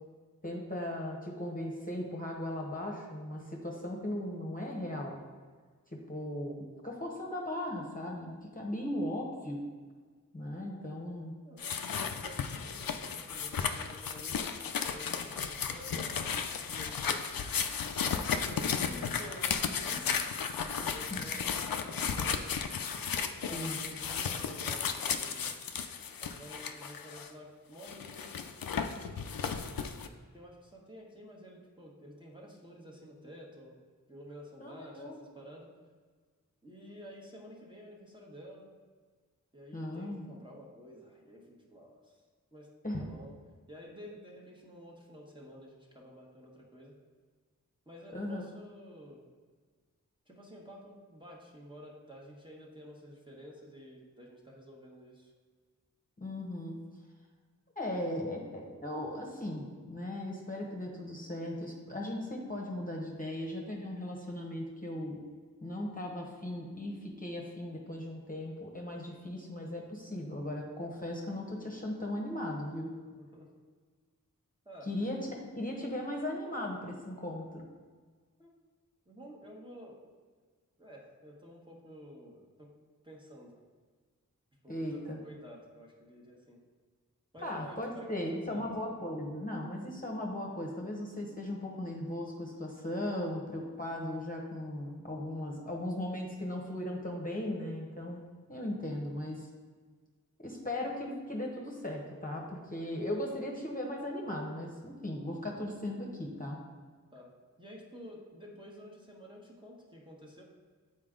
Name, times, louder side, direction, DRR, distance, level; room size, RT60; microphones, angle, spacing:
voice 1, 0.4-5.2 6.1-9.6 10.3-11.3 21.1-21.3 23.5-23.8 34.6-35.2 39.7-40.3 42.8-43.0 48.1-48.4 56.2-56.8 57.8-65.2 65.6-72.9 74.9-75.3 75.6-77.7 84.7-85.2 87.4-98.2 98.5-99.5 100.4-106.6, left 1 dB, 25° left, -1 dB, 1.0 m, -37 dB
voice 2, 11.4-17.4 18.4-20.2 20.8-22.5 23.4-25.5 26.2-28.5 30.3-33.8 34.1-35.7 36.6-38.7 39.5-42.2 42.5-42.7 43.0-43.4 43.7-46.9 47.9-49.3 50.3-55.3 73.2-73.5 74.6-74.9 78.4-78.5 79.1-80.0 80.8-82.7 83.0-83.6 84.6-86.6 87.3-88.7 99.0-99.1 107.1-107.3 107.6-110.4, equal, 15° right, -3 dB, 1.2 m, -51 dB
sound 1, 11.6-27.3 27.8-30.1, left 6 dB, 80° left, 0.5 m, -34 dB
7.5 x 4.4 x 3.7 m, 1.5 s
wide cardioid pair, 55°, 34 cm